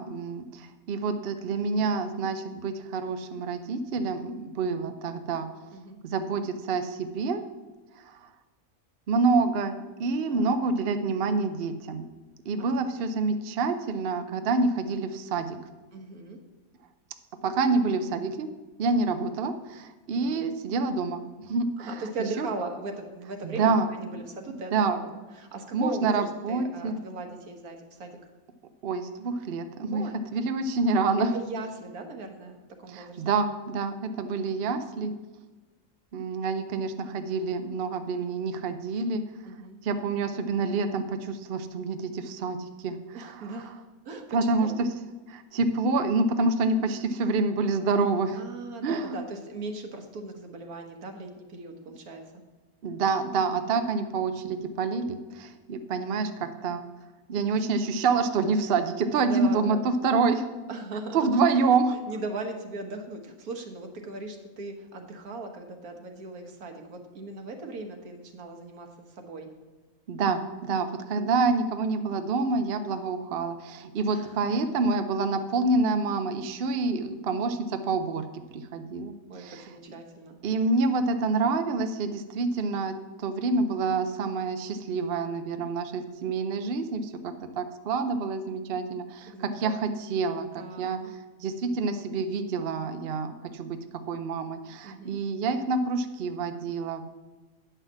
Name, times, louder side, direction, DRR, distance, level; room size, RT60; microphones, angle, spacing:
voice 1, 0.0-5.5 6.0-7.4 9.1-12.1 12.5-15.6 17.4-18.5 18.8-21.2 21.5-21.9 22.4-22.5 23.4-23.9 24.7-25.0 25.7-26.9 28.8-30.0 30.3-31.3 32.9-35.1 36.1-39.2 39.8-43.3 44.3-44.9 45.3-48.4 48.8-49.2 52.8-56.8 57.3-60.5 61.1-62.0 70.1-78.2 78.5-79.6 80.4-90.5 90.8-91.0 91.4-97.1, right 4 dB, 55° right, 9 dB, 0.8 m, -27 dB
voice 2, 15.9-16.4 20.2-20.4 21.8-28.2 29.9-30.2 31.2-33.2 34.5-35.2 39.5-39.8 43.1-44.2 44.5-44.7 48.3-52.4 59.2-59.8 60.7-61.3 61.5-69.5 70.9-71.2 74.1-74.4 79.3-80.4 89.3-90.0 90.5-91.1 94.8-95.2, right 3 dB, 85° right, 4 dB, 1.7 m, -39 dB
9.5 x 5.6 x 7.3 m, 1.2 s
omnidirectional pair, 1.5 m